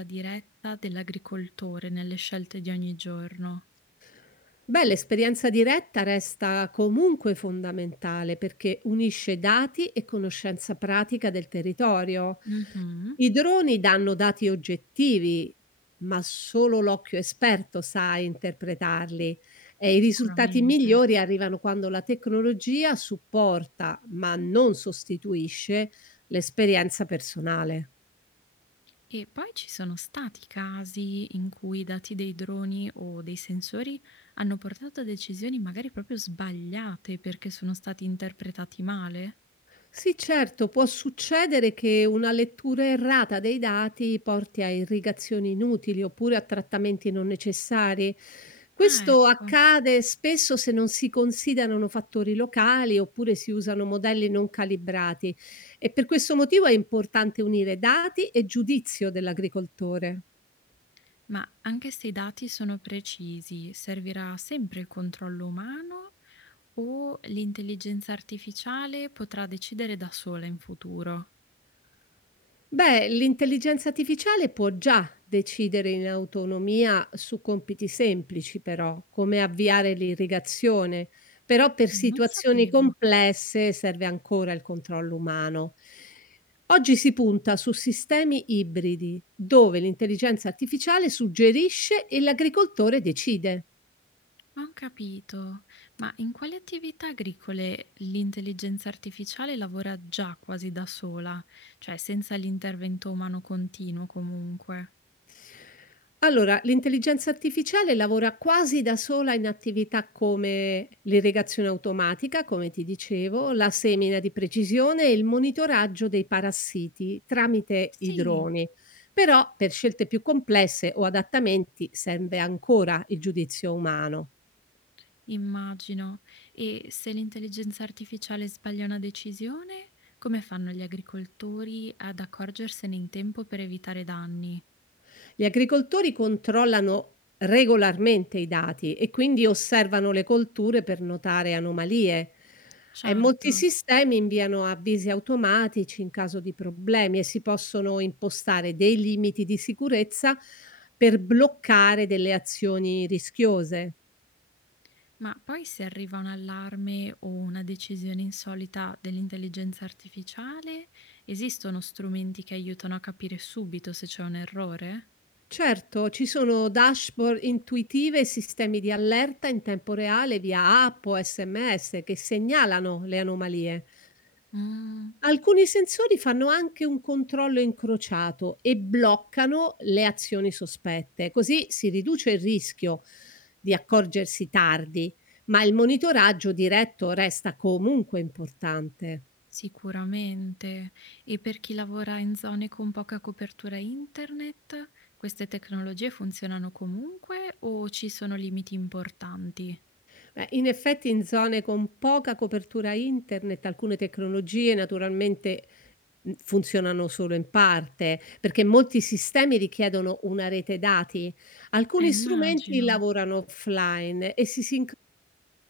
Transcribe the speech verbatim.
diretta dell'agricoltore nelle scelte di ogni giorno. Beh, l'esperienza diretta resta comunque fondamentale perché unisce dati e conoscenza pratica del territorio. Mhm. I droni danno dati oggettivi, ma solo l'occhio esperto sa interpretarli e i risultati Sicuramente. migliori arrivano quando la tecnologia supporta, ma non sostituisce, l'esperienza personale. E poi ci sono stati casi in cui i dati dei droni o dei sensori hanno portato a decisioni magari proprio sbagliate perché sono stati interpretati male? Sì, certo, può succedere che una lettura errata dei dati porti a irrigazioni inutili oppure a trattamenti non necessari. Ah, Questo ecco. accade spesso se non si considerano fattori locali oppure si usano modelli non calibrati e per questo motivo è importante unire dati e giudizio dell'agricoltore. Ma anche se i dati sono precisi, servirà sempre il controllo umano o l'intelligenza artificiale potrà decidere da sola in futuro? Beh, l'intelligenza artificiale può già decidere in autonomia su compiti semplici, però, come avviare l'irrigazione, però per Non situazioni sapevo. complesse serve ancora il controllo umano. Oggi si punta su sistemi ibridi, dove l'intelligenza artificiale suggerisce e l'agricoltore decide. Ho capito, ma in quali attività agricole l'intelligenza artificiale lavora già quasi da sola, cioè senza l'intervento umano continuo comunque? Allora, l'intelligenza artificiale lavora quasi da sola in attività come l'irrigazione automatica, come ti dicevo, la semina di precisione e il monitoraggio dei parassiti tramite i Sì. droni. Però per scelte più complesse o adattamenti serve ancora il giudizio umano. Immagino. E se l'intelligenza artificiale sbaglia una decisione, come fanno gli agricoltori ad accorgersene in tempo per evitare danni? Gli agricoltori controllano regolarmente i dati e quindi osservano le colture per notare anomalie. E molti Certo. sistemi inviano avvisi automatici in caso di problemi e si possono impostare dei limiti di sicurezza per bloccare delle azioni rischiose. Ma poi se arriva un allarme o una decisione insolita dell'intelligenza artificiale, esistono strumenti che aiutano a capire subito se c'è un errore? Certo, ci sono dashboard intuitive e sistemi di allerta in tempo reale via app o S M S che segnalano le anomalie. Mm. Alcuni sensori fanno anche un controllo incrociato e bloccano le azioni sospette, così si riduce il rischio di accorgersi tardi, ma il monitoraggio diretto resta comunque importante. Sicuramente. E per chi lavora in zone con poca copertura internet, queste tecnologie funzionano comunque o ci sono limiti importanti? Beh, in effetti in zone con poca copertura internet alcune tecnologie naturalmente mh, funzionano solo in parte, perché molti sistemi richiedono una rete dati. Eh, Alcuni strumenti immagino. lavorano offline e si sincronizzano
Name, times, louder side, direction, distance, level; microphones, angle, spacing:
voice 1, 0.0-3.6 12.4-13.2 20.2-21.0 29.1-39.3 48.8-49.1 49.4-49.6 61.3-71.3 81.9-82.2 82.5-82.9 94.6-104.9 118.1-118.5 125.3-129.9 130.2-134.6 142.9-143.6 155.2-165.0 174.5-175.2 189.5-199.8 212.0-213.0, left 1 dB, 85° left, 6.4 m, -34 dB
voice 2, 4.7-12.4 13.2-15.5 16.0-25.9 26.3-27.8 39.9-60.2 72.7-81.1 81.5-86.1 86.7-93.6 105.4-105.7 106.2-118.7 119.2-124.3 135.1-137.1 137.4-142.3 143.0-153.9 165.5-173.8 175.2-183.4 183.6-185.1 185.5-189.2 200.4-205.6 206.2-214.9, left 2 dB, 50° left, 3.8 m, -24 dB
head